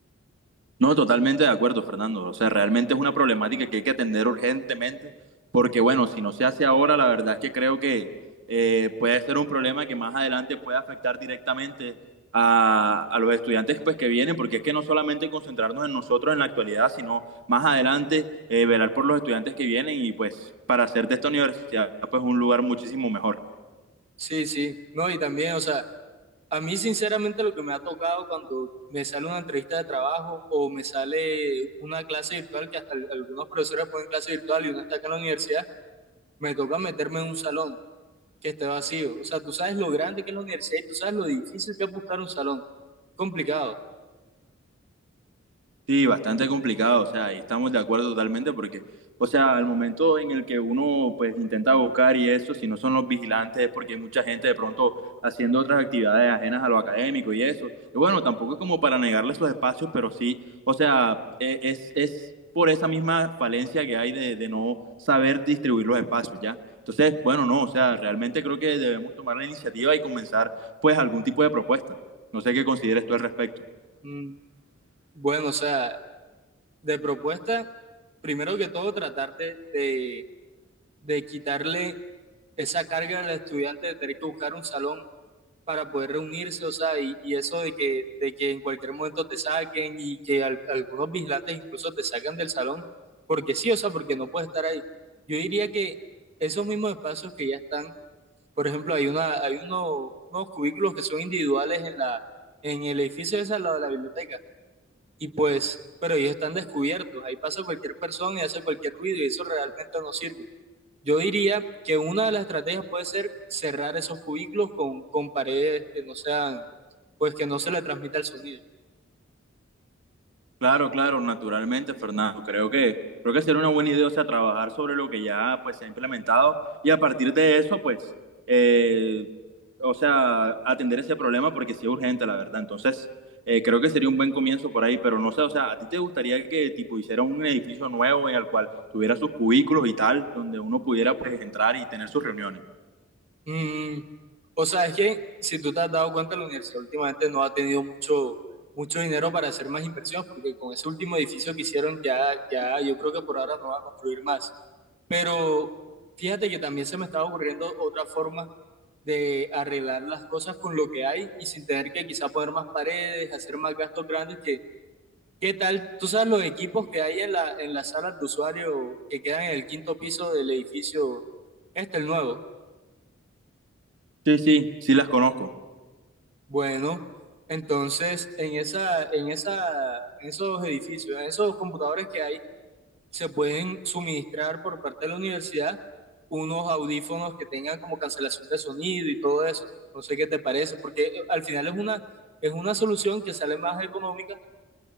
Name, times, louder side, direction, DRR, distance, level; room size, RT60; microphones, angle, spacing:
voice 1, 0.8-5.0 5.5-8.1 8.5-11.9 12.3-17.2 17.5-18.2 18.5-20.3 20.7-23.4 45.9-48.7 49.2-54.9 55.2-60.3 60.7-62.1 62.5-64.7 65.1-66.6 66.9-70.5 70.8-71.8 72.3-73.5 120.6-122.9 123.2-126.5 126.8-128.0 128.5-129.3 129.8-133.0 133.5-138.7 138.9-142.6 174.3-175.5, right 3 dB, 70° right, 8 dB, 1.2 m, -23 dB
voice 2, 24.2-25.8 26.5-35.6 36.4-37.8 38.4-42.6 43.2-43.7 74.0-74.3 75.2-76.0 76.8-77.6 78.2-80.2 81.0-81.9 82.6-85.0 85.7-92.8 93.3-94.8 95.3-95.9 96.4-97.9 98.6-102.2 102.6-104.4 105.2-105.8 106.0-110.4 111.0-116.6 117.2-118.6 143.5-144.0 144.6-148.3 148.8-154.5 155.1-155.7 156.2-158.5 159.1-164.6 165.4-171.2 171.7-172.4 176.5-177.0 177.5-182.4 183.1-185.8 186.3-189.7 189.9-192.0 192.4-194.4, right 3 dB, 30° right, 6 dB, 1.1 m, -28 dB
28.0 x 20.5 x 9.9 m, 1.2 s
head